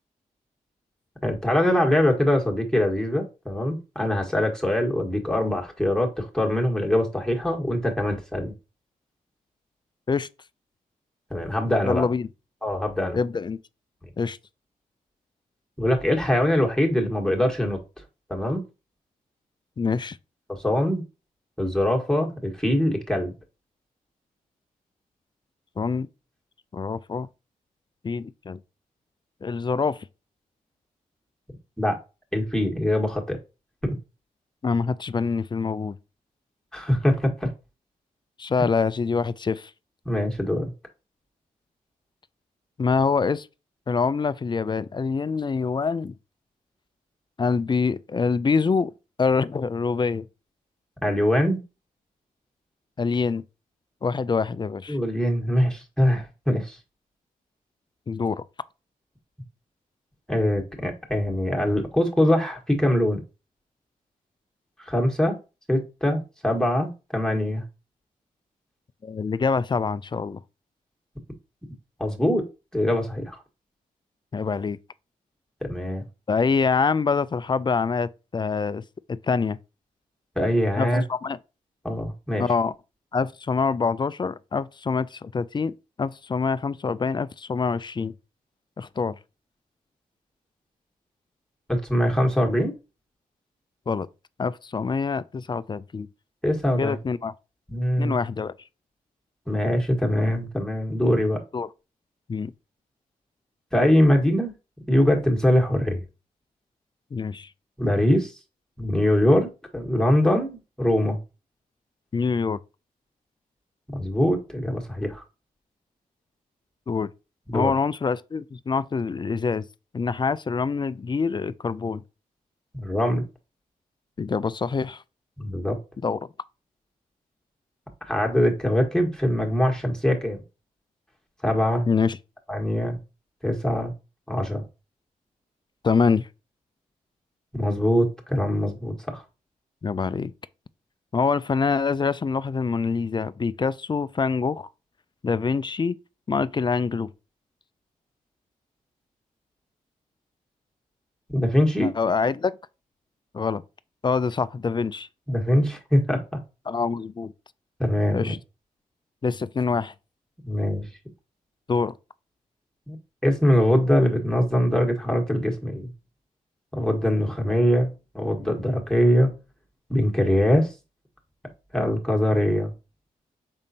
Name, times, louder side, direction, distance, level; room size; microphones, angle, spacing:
voice 1, 1.2-8.5 11.3-12.0 12.6-13.2 15.8-17.8 18.3-18.6 20.5-21.0 21.6-23.3 31.8-32.0 32.3-33.4 33.8-33.9 36.7-37.5 40.0-40.7 51.0-51.6 54.9-56.8 60.3-63.2 64.8-65.4 65.7-67.6 72.0-72.4 72.7-73.4 75.7-76.1 80.3-81.0 81.8-82.5 91.7-92.7 96.4-97.0 97.7-98.2 99.5-101.4 103.7-104.5 104.9-106.0 107.8-108.3 108.8-111.2 113.9-115.2 117.5-117.7 122.7-123.2 125.4-125.8 128.1-130.4 131.4-131.9 132.5-133.0 133.4-133.9 134.3-134.6 137.5-139.2 151.3-151.9 155.3-156.2 157.8-158.3 160.4-160.8 162.9-163.0 163.2-165.9 166.7-167.9 168.1-169.3 169.9-170.7 171.7-172.7, left 1 dB, 5° left, 1.4 m, -23 dB
voice 2, 11.8-12.3 13.1-13.6 14.2-14.4 19.8-20.2 25.8-26.1 26.7-27.3 28.0-28.6 29.4-30.0 34.6-36.0 38.4-39.7 42.8-43.5 43.9-46.1 47.4-48.9 49.2-50.3 53.0-53.4 54.0-55.0 58.1-58.4 69.0-70.4 74.3-74.8 76.3-78.8 79.1-79.6 80.8-81.4 82.4-82.7 83.1-88.1 88.8-89.2 93.9-94.1 94.4-96.1 96.8-97.3 98.0-98.5 101.5-101.7 102.3-102.5 107.1-107.5 112.1-112.6 116.9-117.1 117.5-119.7 119.9-122.0 124.2-125.0 126.0-126.2 131.9-132.2 135.8-136.3 139.8-140.3 141.1-144.7 145.2-146.0 146.3-147.1 151.8-152.6 153.3-153.6 154.0-155.1 156.7-157.3 158.1-158.4 159.2-159.9 161.7-162.0, left 5 dB, 30° left, 0.3 m, -25 dB
5.1 x 3.6 x 2.7 m
supercardioid pair, 50°, 16 cm